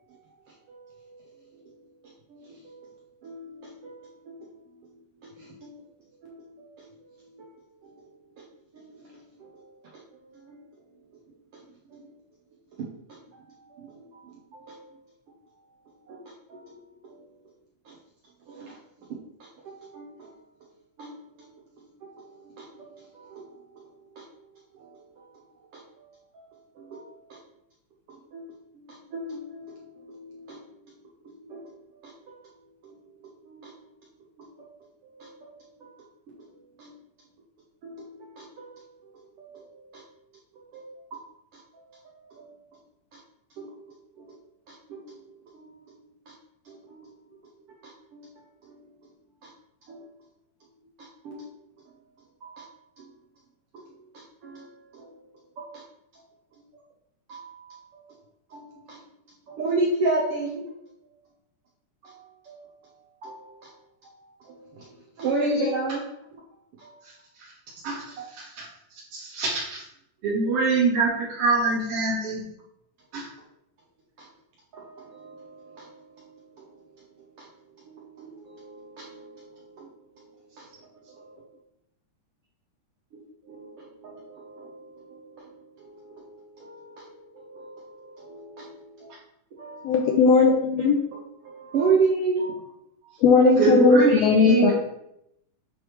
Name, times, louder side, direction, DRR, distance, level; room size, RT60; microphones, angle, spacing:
voice 1, 0.7-1.2 2.3-2.9 3.2-4.0 4.2-4.5 5.2-5.8 6.2-6.7 7.3-7.5 7.8-8.0 8.3-8.4 8.7-9.7 10.1-10.2 10.5-10.6 11.9-12.0 12.8-12.9 13.7-13.9 14.2-14.8 16.1-16.2 16.5-16.7 17.0-17.2 17.9-18.0 18.5-18.7 19.6-20.3 21.0-21.5 22.0-24.3 24.8-24.9 26.0-26.1 26.3-26.4 26.8-27.4 28.3-28.5 28.7-30.7 31.2-31.7 32.0-32.1 32.8-33.8 34.4-34.7 35.0-35.5 36.8-37.0 37.8-38.8 39.4-40.0 40.7-40.9 41.7-41.8 42.4-42.5 43.6-43.9 44.2-44.3 44.9-45.9 46.3-46.4 46.6-47.4 48.1-48.3 48.7-48.8 49.4-49.5 49.9-50.0 51.0-51.5 52.4-52.6 53.0-53.1 53.7-53.9 54.4-55.1 55.6-55.8 57.3-58.0 58.5-59.0 59.5-60.6 62.0-62.2 62.4-62.7 63.2-63.6 64.0-64.2 64.4-64.9 65.2-66.0 66.3-66.4 66.8-66.9 74.7-76.3 76.7-77.1 77.4-77.5 77.9-79.9 80.2-80.3 80.6-80.7 81.1-81.3 83.4-89.1 89.6-90.0 91.4-92.6, right 3 dB, 70° right, -3 dB, 1.4 m, -34 dB
voice 2, 65.3-65.7 67.8-68.0 68.4-68.6 69.1-69.8 70.2-72.4 73.1-73.3 93.5-94.7, right 4 dB, 55° right, -9 dB, 2.1 m, -24 dB
voice 3, 89.8-91.0 93.2-94.7, left 4 dB, 85° left, 2 dB, 1.4 m, -18 dB
9.2 x 3.3 x 3.1 m, 0.79 s
omnidirectional pair, 3.5 m